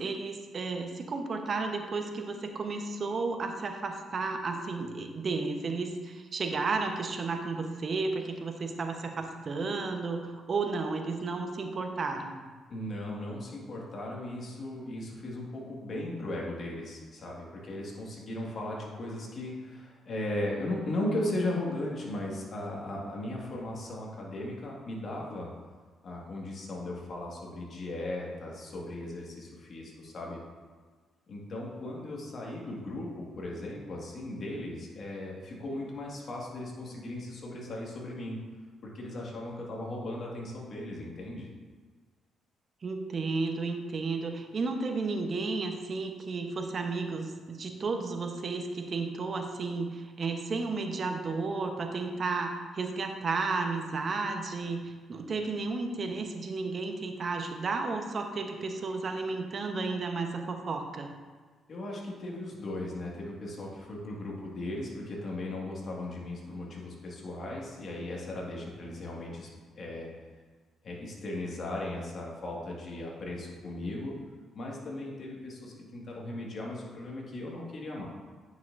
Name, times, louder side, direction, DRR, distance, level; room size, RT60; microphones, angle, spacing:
voice 1, 0.0-12.3 42.8-61.1, right 3 dB, 50° right, 4 dB, 0.9 m, -33 dB
voice 2, 12.7-25.5 26.0-30.4 31.3-38.4 38.8-41.5 61.7-69.5 69.8-70.1 70.8-74.1 74.6-78.1, left 1 dB, 55° left, -2 dB, 1.9 m, -37 dB
9.5 x 5.8 x 2.6 m, 1.4 s
supercardioid pair, 70°, 0 cm